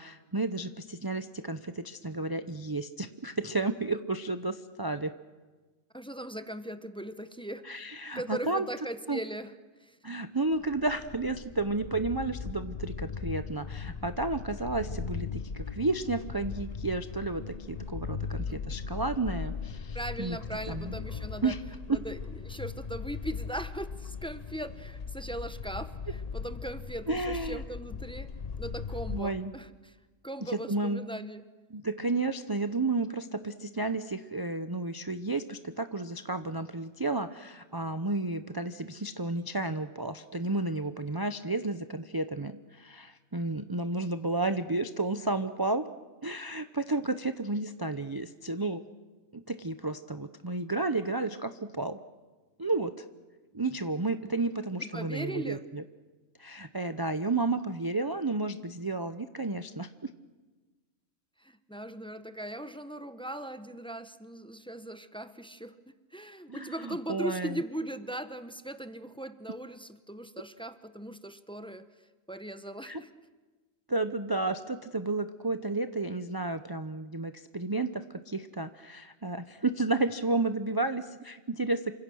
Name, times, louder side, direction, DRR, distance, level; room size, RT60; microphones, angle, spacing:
voice 1, 0.0-5.1 7.6-8.7 9.1-9.2 10.0-20.4 20.7-21.0 21.4-21.6 21.9-22.0 27.1-27.6 29.1-29.5 30.4-31.0 31.7-45.9 46.2-48.8 49.3-52.0 52.6-52.9 53.5-55.8 56.4-60.1 66.5-67.6 72.9-73.0 73.9-81.9, right 2 dB, 20° right, 9 dB, 0.6 m, -32 dB
voice 2, 5.9-7.9 8.1-9.5 9.8-10.0 18.5-18.6 19.9-21.5 21.9-28.3 28.6-29.9 30.2-31.4 54.8-55.6 61.4-71.9 72.3-73.1, right 1 dB, 5° left, 10 dB, 0.9 m, -39 dB
sound 1, 10.5-29.2, left 5 dB, 35° left, 0.7 m, -39 dB
28.5 x 25.0 x 6.4 m, 1.3 s
omnidirectional pair, 1.5 m